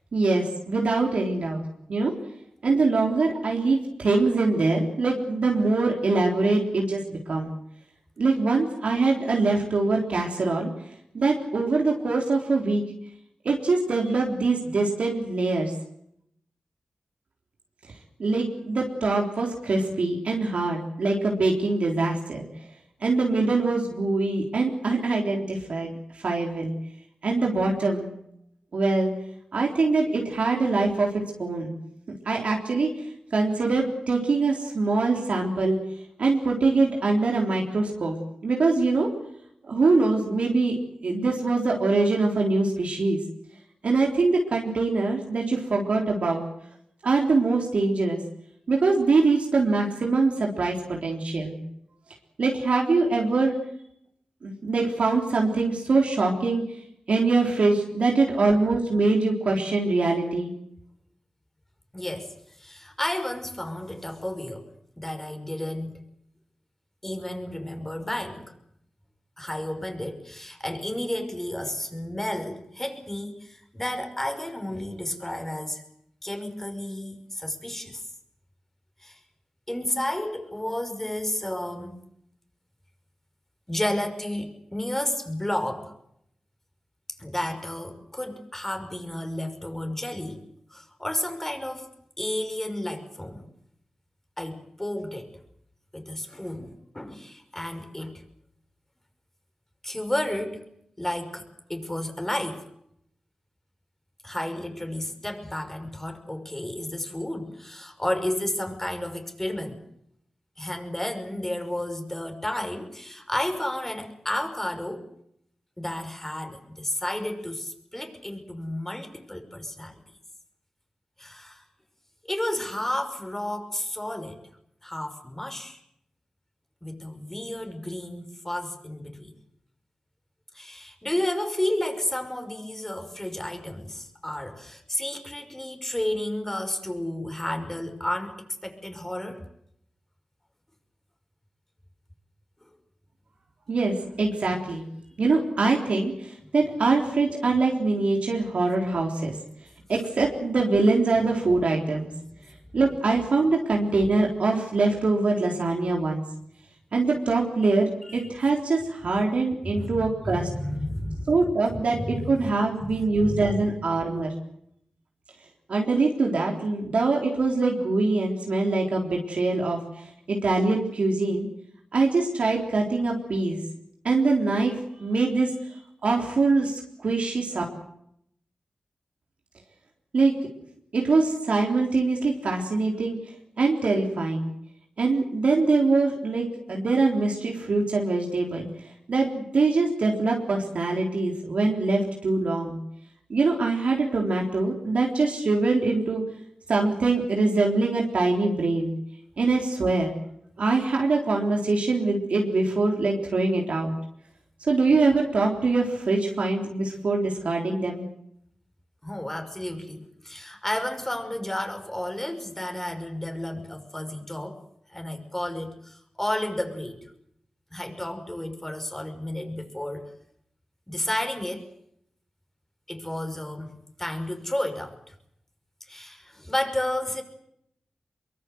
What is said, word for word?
Yes, without any doubt, you know. And the longer I leave things in there, like the more elaborate it just become. Like once I had a leftover casserole that over the course of a week, it just developed these distant layers. Like the top was crispy and hard, like a baking disaster, and the middle was gooey and unidentifiable, and the bottom, well, I think that it had a life of its own. I actually considered taking a small sample and putting it under a microscope because you know, who knows, maybe this was the origin of a new species. And I think the containers that you forgot about are the most dangerous because they reach the maximum surprise potential. Like, have you ever like found something so shocking in your fridge that it almost made you question reality? Yes, I once found a Tupperware that I didn't even remember buying. I opened it, and immediately a smell hit me that I can only describe as chemically suspicious. Inside was this um, gelatinous blob that uh, could have been a leftover jelly or some kind of alien like foam. I poked it with a spoon and it quivered like it was alive. I literally stepped back and thought, okay, is this food or is this some kind of experiment? And then there was the time I found an avocado that had decided to split into multiple personalities. It was half rock solid, half mush, with a weird green fuzz in between. Do you ever feel like some of these uh, fridge items are secretly training us to handle unexpected horror? Yes, exactly. You know, I think that our fridge are like miniature horror houses, except the villains are the food items. Look, I found a container of leftover lasagna once, and the top layer it has just hardened into a crust so tough that it could have been used as an armor. Underneath to that, though it was like gooey and smelled like a betrayal of Italian cuisine, I just tried cutting a piece, and the knife made this awful squishy sound. Like it was simultaneously fascinating and terrifying. And then there were like there are mystery fruits and vegetables that they just develop personalities when left too long. You know, I had a tomato that just shriveled into something resembling a tiny brain, and I swear I had a conversation with it before like throwing it out. So, do you ever talk to your fridge finds before discarding them? Oh, absolutely. I once found a jar of olives that had developed a fuzzy top, and I called it Olive the Great. I talked to it for a solid minute before deciding it it was um, time to throw it out. But uh,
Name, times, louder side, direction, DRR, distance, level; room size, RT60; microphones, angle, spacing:
voice 1, 0.1-1.6 1.9-2.1 2.6-7.5 8.2-10.7 11.1-12.8 13.4-15.7 18.2-22.4 23.0-26.7 27.2-28.1 28.7-29.1 29.5-31.7 32.3-32.9 33.3-35.8 36.2-38.2 38.4-39.1 39.7-43.2 43.8-46.5 47.0-48.2 48.7-51.6 52.4-53.6 54.4-56.6 57.1-60.5 143.7-144.8 145.2-149.3 149.9-152.1 152.7-156.2 156.9-160.5 161.3-164.3 165.7-169.8 170.3-171.5 171.9-173.6 174.0-175.5 176.0-177.6 180.1-180.4 180.9-183.2 183.6-184.5 185.0-188.7 189.1-192.8 193.3-196.2 196.7-199.0 199.4-200.1 200.6-203.9 204.6-208.1, right 3 dB, 80° right, 0 dB, 3.8 m, -23 dB
voice 2, 61.9-64.7 65.0-66.0 67.0-68.5 69.4-75.8 76.2-78.0 79.0-79.2 79.7-82.1 83.7-85.9 87.2-90.4 90.7-91.9 92.2-93.4 94.4-95.4 95.9-98.2 99.8-100.7 101.0-102.7 104.2-109.8 110.6-115.1 115.8-120.0 121.2-121.6 122.2-124.4 124.8-125.8 126.8-129.3 130.5-139.5 152.4-152.5 158.0-158.2 159.7-160.0 160.3-161.3 161.9-162.5 162.8-163.6 209.0-214.6 214.9-217.0 217.7-220.1 220.9-221.7 222.9-223.7 224.0-225.1 225.9-227.2, left 1 dB, 15° left, 6 dB, 5.6 m, -32 dB
23.5 x 23.0 x 8.0 m, 0.73 s
cardioid pair, 55°, 2 cm